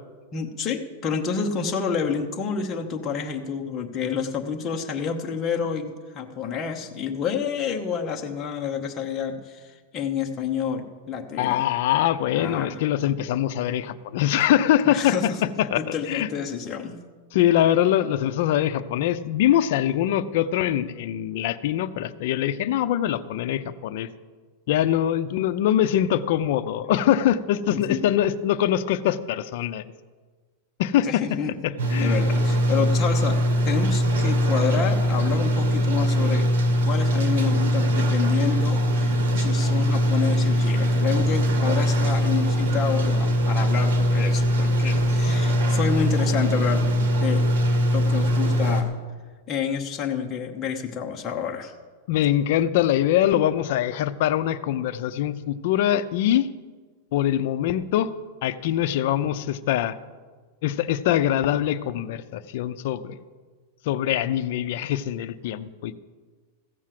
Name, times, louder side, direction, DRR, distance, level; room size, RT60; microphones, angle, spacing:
voice 1, 0.3-11.6 12.3-12.7 14.8-15.4 15.8-17.0 27.7-28.0 31.0-31.5 32.0-33.4 33.6-36.5 36.8-47.5 47.9-48.9 49.5-51.7, left 6 dB, 20° left, 2 dB, 0.9 m, -29 dB
voice 2, 11.4-15.3 15.6-15.8 16.1-16.3 17.3-24.1 24.7-29.8 30.8-31.4 31.6-32.2 52.1-56.5 57.1-58.1 58.4-60.0 60.6-63.2 63.8-66.0, left 11 dB, 55° left, 11 dB, 0.6 m, -23 dB
sound 1, 31.8-48.8, equal, 80° right, 1.7 m, -21 dB
15.0 x 6.3 x 7.5 m, 1.4 s
supercardioid pair, 165°, 0 cm